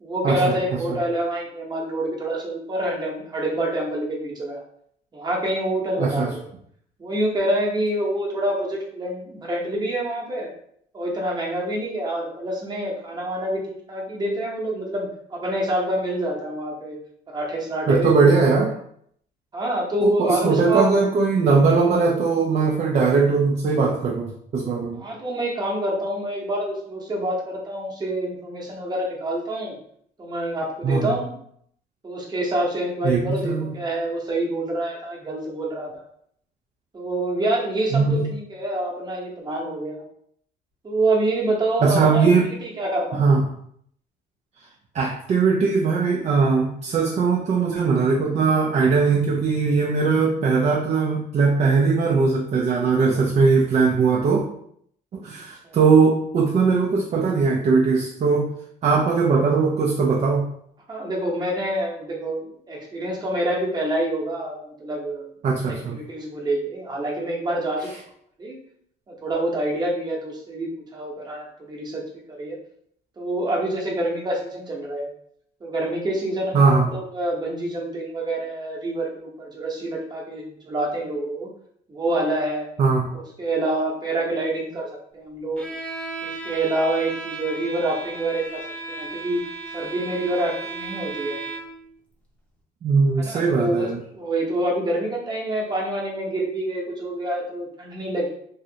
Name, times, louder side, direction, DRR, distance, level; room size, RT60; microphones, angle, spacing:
voice 1, 0.0-4.6 5.1-6.4 7.0-10.5 10.9-13.6 13.9-17.0 17.3-18.6 19.5-20.9 25.0-29.8 30.2-31.3 32.0-36.1 36.9-40.0 40.8-42.3 42.6-43.4 55.6-55.8 60.9-65.3 65.6-68.0 68.4-68.6 69.1-72.0 72.3-72.6 73.2-75.1 75.6-81.5 81.9-82.7 83.1-85.7 86.2-88.6 88.9-89.4 89.7-91.4 93.2-98.3, right 1 dB, 25° right, -2 dB, 1.0 m, -27 dB
voice 2, 17.9-18.7 20.0-25.0 30.8-31.1 33.0-33.7 37.9-38.2 41.8-42.4 43.2-43.4 44.9-54.4 55.1-58.5 58.8-60.4 65.4-66.0 76.5-76.9 82.8-83.0 92.8-94.0, right 4 dB, 40° right, -1 dB, 0.5 m, -20 dB
Bowed string instrument, 85.6-91.9, right 4 dB, 5° left, 0.7 m, -35 dB
3.2 x 2.4 x 2.8 m, 0.67 s
cardioid pair, 110°, 17 cm